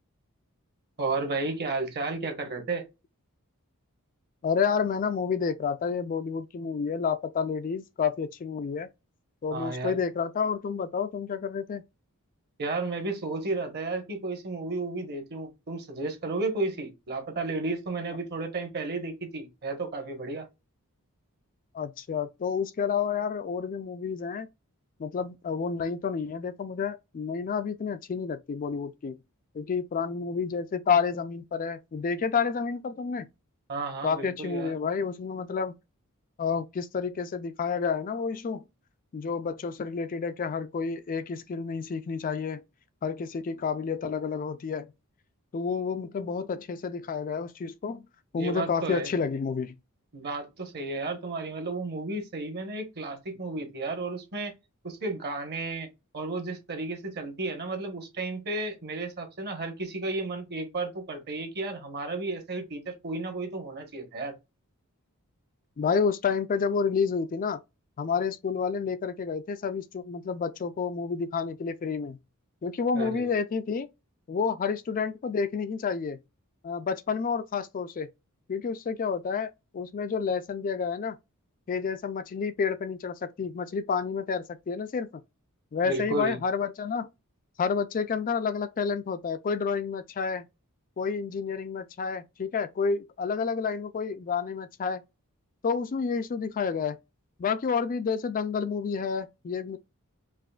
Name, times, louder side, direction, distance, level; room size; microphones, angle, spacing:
voice 1, 1.0-2.8 9.5-10.0 12.6-20.5 33.7-34.7 48.4-49.1 50.1-54.5 54.8-55.9 56.1-64.3 72.9-73.3 85.8-86.4, right 3 dB, 50° right, 1.3 m, -33 dB
voice 2, 4.4-8.9 9.4-11.8 21.7-24.5 25.0-29.1 29.5-33.3 34.0-35.7 36.4-38.6 39.1-42.6 43.0-44.9 45.5-48.0 48.3-49.7 65.8-67.6 68.0-72.2 72.6-73.9 74.3-76.2 76.6-78.1 78.5-81.2 81.7-85.1 85.7-87.1 87.6-90.4 91.0-95.0 95.6-97.0 97.4-99.8, left 5 dB, 40° left, 0.4 m, -29 dB
4.9 x 2.5 x 2.4 m
head